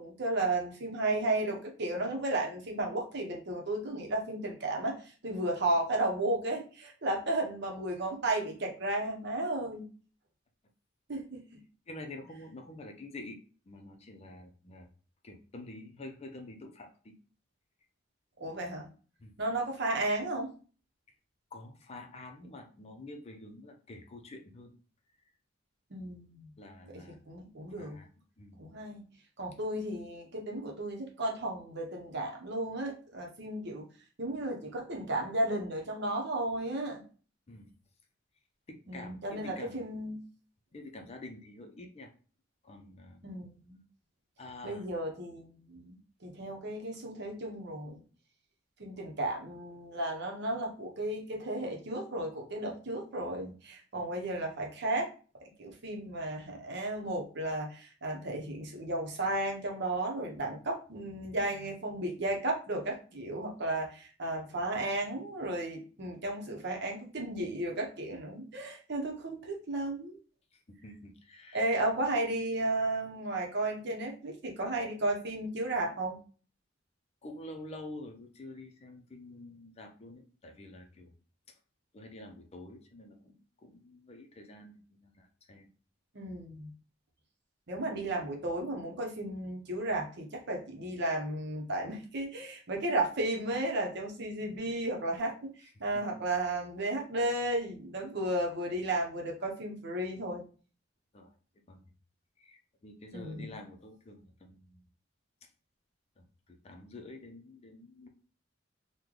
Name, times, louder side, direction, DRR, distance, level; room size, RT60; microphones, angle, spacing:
voice 1, 0.0-5.0 5.2-9.8 11.1-11.6 18.4-18.9 19.4-20.5 25.9-26.5 26.8-28.0 28.6-29.0 29.4-33.9 34.2-37.0 38.9-40.2 43.2-43.8 44.6-46.0 46.2-48.0 48.8-55.1 55.6-70.2 71.5-76.2 86.1-86.7 87.7-95.5 95.8-100.4 103.1-103.5, right 1 dB, 60° right, 1 dB, 0.8 m, -34 dB
voice 2, 11.9-13.4 13.7-14.9 15.2-17.1 18.4-18.5 19.2-19.3 21.5-24.7 26.6-27.2 27.8-28.1 28.4-28.6 37.5-37.7 38.7-39.9 40.7-42.1 42.6-43.5 44.4-44.9 53.9-54.1 70.7-71.7 77.2-81.1 81.9-85.7 101.1-101.3 101.7-101.8 102.4-104.8 106.2-108.1, left 2 dB, 35° left, 4 dB, 0.5 m, -48 dB
3.1 x 2.2 x 3.8 m, 0.38 s
head